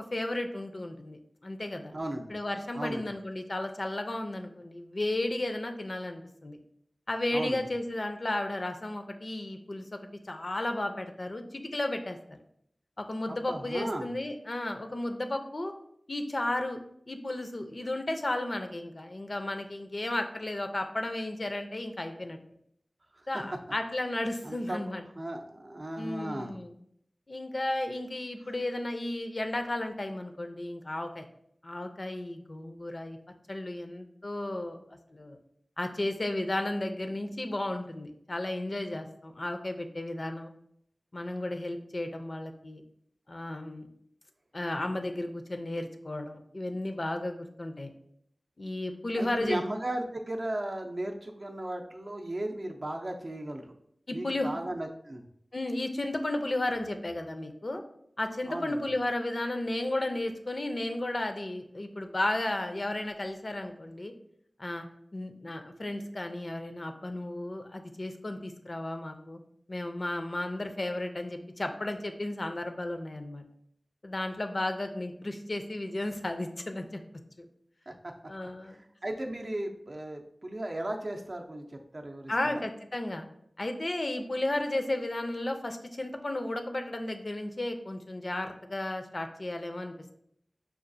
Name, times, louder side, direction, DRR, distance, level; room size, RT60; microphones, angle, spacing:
voice 1, 0.1-1.9 2.3-6.6 7.1-10.0 10.3-12.2 13.0-15.7 16.1-16.8 17.1-22.4 23.3-25.0 26.0-26.7 27.3-31.3 31.6-33.2 33.5-35.4 35.8-40.5 41.1-42.8 43.3-43.9 44.5-47.9 48.6-49.6 54.1-54.6 55.5-57.8 58.2-64.1 64.6-64.9 65.1-69.4 69.7-73.4 74.0-77.0 78.3-78.8 82.3-83.2 83.6-90.1, left 1 dB, 55° left, 6 dB, 0.4 m, -34 dB
voice 2, 1.9-2.3 2.7-3.1 7.3-7.6 13.3-14.1 23.1-23.3 24.4-24.9 25.2-26.6 49.2-53.7 54.1-55.2 58.5-58.9 77.9-78.0 78.6-81.6 81.9-82.6, right 1 dB, 50° right, 3 dB, 0.5 m, -36 dB
5.5 x 2.3 x 2.6 m, 0.72 s
wide cardioid pair, 45°, 0 cm